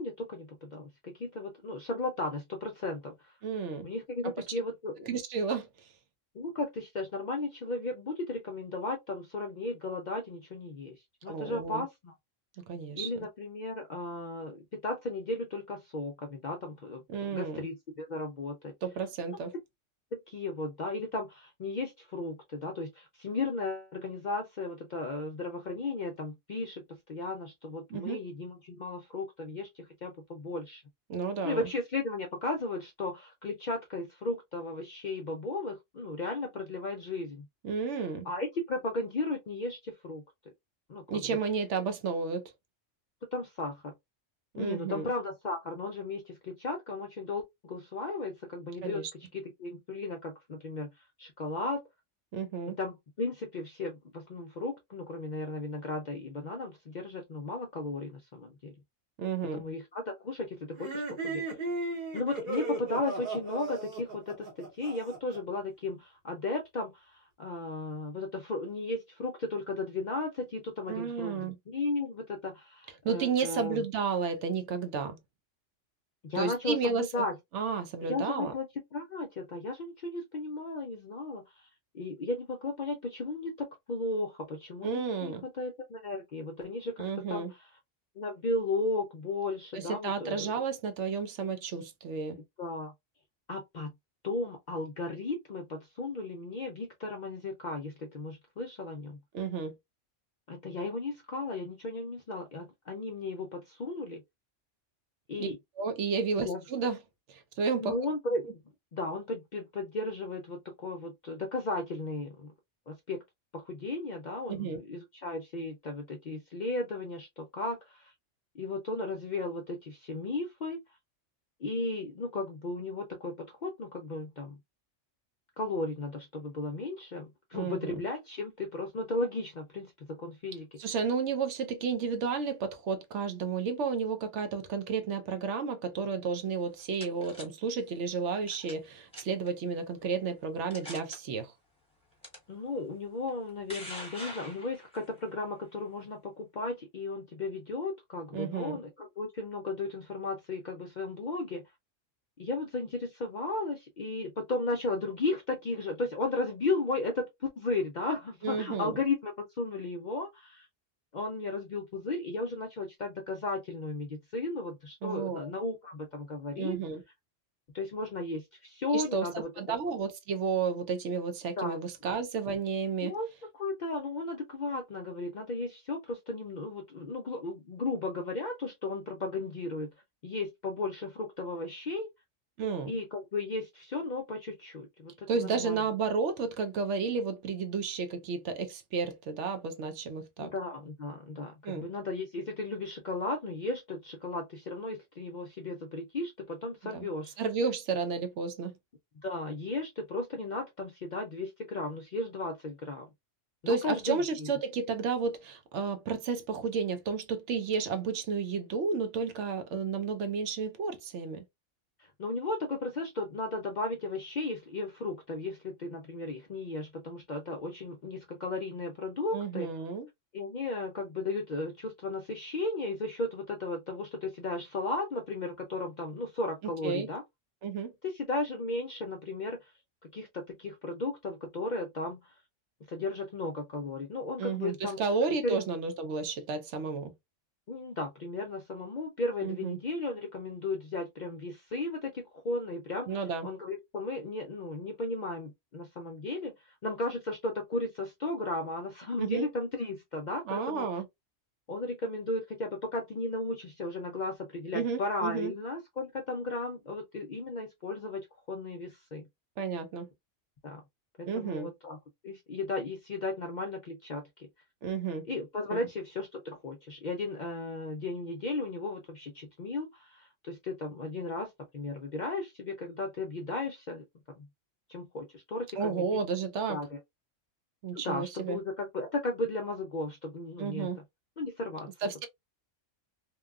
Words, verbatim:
Где тока не попадалось. Какие-то вот, ну, шарлатаны сто процентов. У М, них а какие-то такие почему вот, ты так э решила? Ну, как ты считаешь, нормальный человек будет рекомендовать там сорок дней голодать и ничего не есть? Ну, это же О, опасно. ну Или, конечно. например, а, питаться неделю только соками, да, там, п п М. гастрит себе заработать. сто Ну, процентов. вот такие вот, да. Или там не есть фрукты, да. То есть Всемирная организация, вот это, э, здравоохранения там пишет постоянно, что вот мы Мгм. едим очень мало фруктов, ешьте хотя бы побольше. Ну Ну и да. вообще исследования показывают, что клетчатка из фруктов, овощей и бобовых, ну, реально продлевает жизнь. М. А эти пропагандируют: "Не ешьте фрукты". Ну, И как бы чем они это обосновывают? Ну, там сахар. Не, ну там Мгм. правда сахар, но он же вместе с клетчаткой, он очень долго усваивается, как бы не дает Конечно. скачки такие инсулина, как, например, шоколад. И Мгм. там, в принципе, все, в основном, фрукты, ну, кроме, наверно, винограда и бананов, содержат, ну, мало калорий на самом деле. Мгм. Поэтому их надо кушать, если ты хочешь похудеть. Ну вот мне попадалось очень много таких вот это статей. Я вот тоже была таким адептом. А, вот это фру не есть фрукты только до двенадцати, и то там один фрукт в М. день. Вот это, Но ты не э соблюдала это никогда? То Я есть ты начала имела с соблюдать. А, Но я же соблюдала? начала читать это, я же ничего не с понимала, не знала. И я не могла понять, почему мне так плохо, почему мне не М. хватает энергии. Вот они же как-то там Мгм. на белок То больше, есть да, это вот, э отражалось на твоем самочувствии? Да. А потом алгоритмы подсунули мне Виктора Манзяка, если ты, может, слышал о нём. Мгм. Это я его не искала, я ничего о нём не знала. И от они мне его подсунули. И И что, и явилось я вс чудо в твоем Ну, походе? он про да, он под пе поддерживает вот такой вот доказательный, м, аспект похудения, да. Он Мгм. изучает все это вот эти исследования, что как. И вот он развеял вот эти все мифы. И, ну, как бы у него такой подход, ну, как бы там калорий надо, чтобы было меньше Мгм. употреблять, чем ты просто Ну, это логично, в принципе, закон физики. Слушай, ну, у него всё-таки индивидуальный подход к каждому, либо у него какая-то вот конкретная программа, которую должны вот все его там слушатели, желающие следовать именно конкретной программе для всех? Ну, у него, наверно, я не знаю, у него есть какая-то программа, которую можно покупать, и он тебя ведет, как бы, но Мгм. он как бы очень много дает информации как бы в своем блоге. И я вот заинтересовалась, и потом начала других таких же. То есть он разбил мой этот пузырь, да. Мгм. Алгоритмы подсунули его, он мне разбил пузырь, и я уже начала читать доказательную медицину, вот что Вот. н наука об этом говорит. Мгм. То есть можно есть И всё, не что, надо вот это совпадало вот с его вот этими вот всякими Да. Ну, высказываниями? он такой, да, ну, он адекватно говорит: "Надо есть всё, просто немно" вот, ну, гло грубо говоря, то, что он пропагандирует: есть побольше фруктов, овощей М. и как бы есть всё, но по чуть-чуть. Вот То это есть даже нормально. наоборот, вот как говорили вот предыдущие какие-то эксперты, да, обозначим их так? Да, да, да. Как бы М. надо есть Если ты любишь шоколад, ну, ешь ты этот шоколад. Ты всё равно, если ты его себе запретишь, ты потом Да, сорвешься. сорвешься рано или поздно. Да, ешь ты, просто не надо там съедать двести грамм, ну, съешь двадцать грамм, То но есть, а в каждый чём же день. всё-таки тогда вот, а, процесс похудения? В том, что ты ешь обычную еду, но только, э, намного меньшими порциями? Но у него такой процесс, что надо добавить овощей ес и фруктов, если ты, например, их не ешь, потому что это очень низкокалорийные продукты, Мгм. и они, э, как бы дают, э, чувство насыщения. И за счет вот этого того, что ты съедаешь салат, например, в котором там, ну, сорок калорий, Окей. да, Мгм. ты съедаешь меньше, например, каких-то таких продуктов, которые там содержат много калорий. Ну, он как бы Мгм. То есть там калории эксперим тоже нужно было считать самому? М-да, примерно самому. Первые две Мгм. недели он рекомендует взять прям весы вот эти кухонные. Прям Ну да. он говорит, что мы не ну, не понимаем на самом деле. Нам кажется, что это курица сто грамм, а на самом деле Мгм. там триста, да. Поэтому А. он рекомендует хотя бы, пока ты не научишься уже на глаз определять Мгм, мгм. правильно, сколько там грамм, вот и именно использовать кухонные весы. Понятно. Да, поэтому Мгм. вот так вот. И с еда и съедать нормально клетчатки. Мгм. И позволять Мгм. себе всё, что ты хочешь. И один, э, день в неделю у него вот вообще cheat meal. То есть ты там один раз, например, выбираешь себе, когда ты объедаешься, ну, там, чем хочешь: тортиками, Ого, пиццей даже и так так? далее. Ну да, Ничего чтобы себе. уже как бы это как бы для мозгов, чтобы, ну, не Мгм. это, ну, не сорваться, вот. Совсе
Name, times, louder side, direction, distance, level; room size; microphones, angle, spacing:
voice 1, 0.0-3.3 3.8-5.0 6.3-11.0 11.2-12.1 12.9-18.7 20.3-30.8 31.4-37.5 38.2-40.2 40.9-41.3 43.3-43.9 44.6-50.9 51.2-51.8 52.7-58.7 59.5-61.4 62.1-73.8 76.2-77.3 78.0-81.7 81.9-87.7 88.2-90.5 92.6-92.9 93.5-93.9 94.2-99.2 100.5-104.2 105.3-105.6 106.4-106.6 107.8-108.5 108.9-112.5 112.9-113.2 113.5-118.1 118.5-120.8 121.6-124.6 125.6-131.0 142.5-151.6 152.4-160.7 161.1-166.8 167.7-169.5 171.6-171.8 173.0-173.3 173.5-179.9 180.2-182.1 182.9-185.8 190.4-197.4 199.2-203.1 203.6-204.5 212.0-219.7 220.3-227.2 228.0-229.7 230.0-232.3 232.9-235.0 235.4-235.6 237.7-251.0 251.7-259.2 260.6-260.8 261.2-262.0 262.2-264.5 265.3-274.0 274.4-274.5 274.9-276.0 276.7-277.0 277.9-280.9 281.4-281.9, left 2 dB, 60° left, 0.5 m, -35 dB
voice 2, 3.4-3.9 5.0-5.7 11.3-11.8 12.7-13.1 17.1-17.6 18.8-19.5 27.9-28.2 31.1-31.7 37.6-38.3 41.1-42.4 44.5-45.1 48.8-49.1 52.3-52.8 59.2-59.6 70.9-71.6 73.0-75.2 76.3-77.3 77.5-78.5 84.8-85.4 87.0-87.5 89.7-92.4 99.3-99.7 105.4-105.5 105.8-107.0 107.3-107.9 108.4-108.5 114.5-114.8 127.5-127.9 130.8-141.5 148.3-148.8 158.4-158.9 165.0-165.5 166.6-167.0 168.9-173.1 182.6-182.9 185.3-190.5 191.6-191.9 196.9-197.1 197.4-198.7 203.7-211.4 219.3-220.1 226.8-227.1 227.6-227.9 234.4-237.1 239.4-239.8 243.1-243.5 249.2-249.5 250.5-251.1 254.7-255.5 259.6-260.1 261.3-261.7 264.8-265.3 265.7-265.8 275.8-276.8 277.8-278.6 280.6-281.0 282.0-282.3, right 5 dB, 75° right, 0.9 m, -32 dB
sound 1, 60.7-65.4, right 2 dB, 45° right, 0.9 m, -36 dB
sound 2, 136.5-137.4 138.5-138.8 139.1-139.5 140.1-140.2 140.7-141.2 142.2-142.4 143.3-145.0, equal, 5° left, 1.0 m, -43 dB
2.8 x 2.3 x 2.2 m
omnidirectional pair, 1.3 m